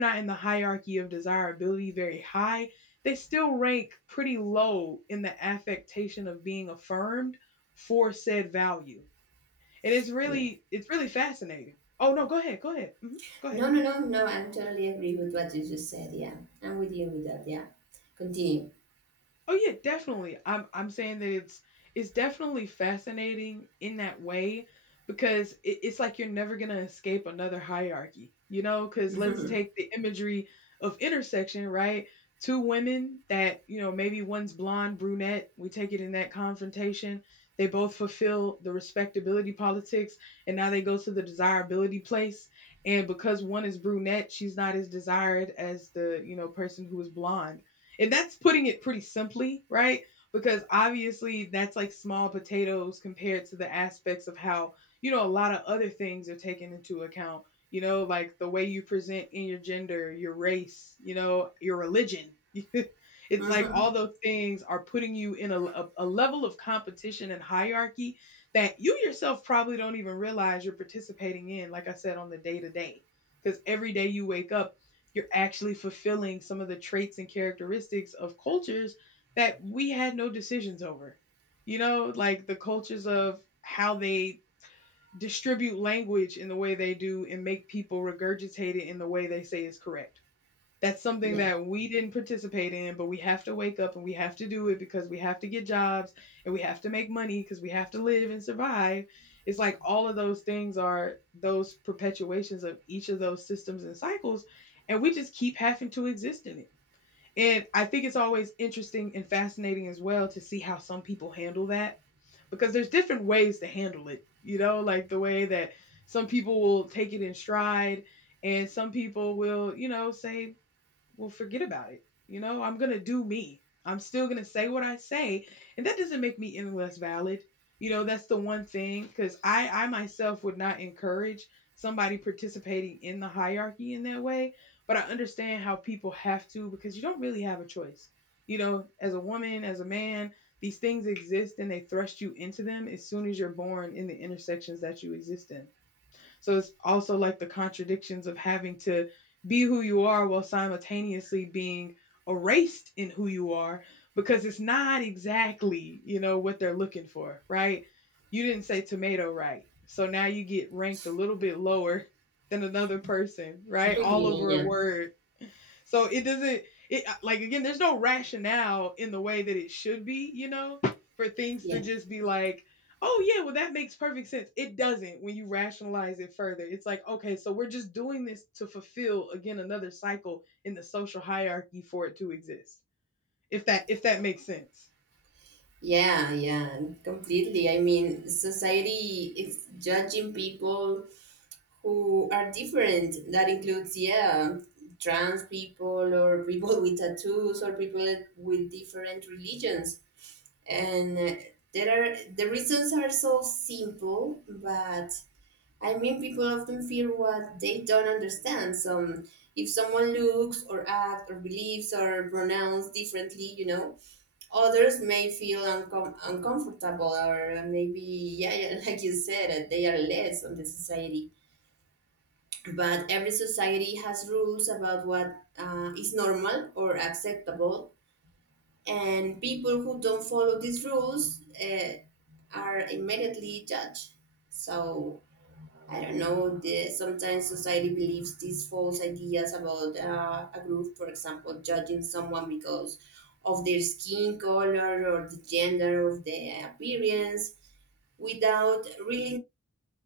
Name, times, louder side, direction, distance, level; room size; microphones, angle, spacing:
voice 1, 0.0-2.7 3.0-7.3 7.8-9.0 9.8-11.7 12.0-13.6 19.5-21.6 22.0-24.6 25.2-37.2 37.6-47.6 48.0-50.0 50.3-54.7 55.0-57.4 57.7-73.0 73.4-74.7 75.1-78.9 79.4-81.1 81.7-83.4 83.6-84.4 84.6-84.8 85.1-90.1 90.8-101.1 101.4-106.6 107.4-111.9 112.6-114.2 114.4-120.5 121.2-122.0 122.3-123.5 123.8-127.4 127.8-131.4 131.8-138.1 138.5-140.3 140.6-145.7 146.1-151.9 152.3-157.8 158.3-159.6 159.9-162.0 162.5-165.1 165.4-170.9 171.2-172.5 173.0-180.4 180.6-182.6 183.5-184.9, left 2 dB, 35° left, 0.4 m, -30 dB
voice 2, 13.2-17.7 18.2-18.7 29.1-29.6 63.4-63.9 91.2-91.5 160.9-161.1 163.8-164.7 171.6-171.9 185.8-191.1 191.8-199.9 200.2-200.3 200.7-205.2 205.8-209.3 209.6-213.9 214.5-221.3 222.6-227.9 228.9-232.0 232.3-234.1 234.6-235.2 235.5-247.5 248.2-249.4, right 4 dB, 50° right, 0.9 m, -29 dB
3.8 x 2.2 x 2.6 m
head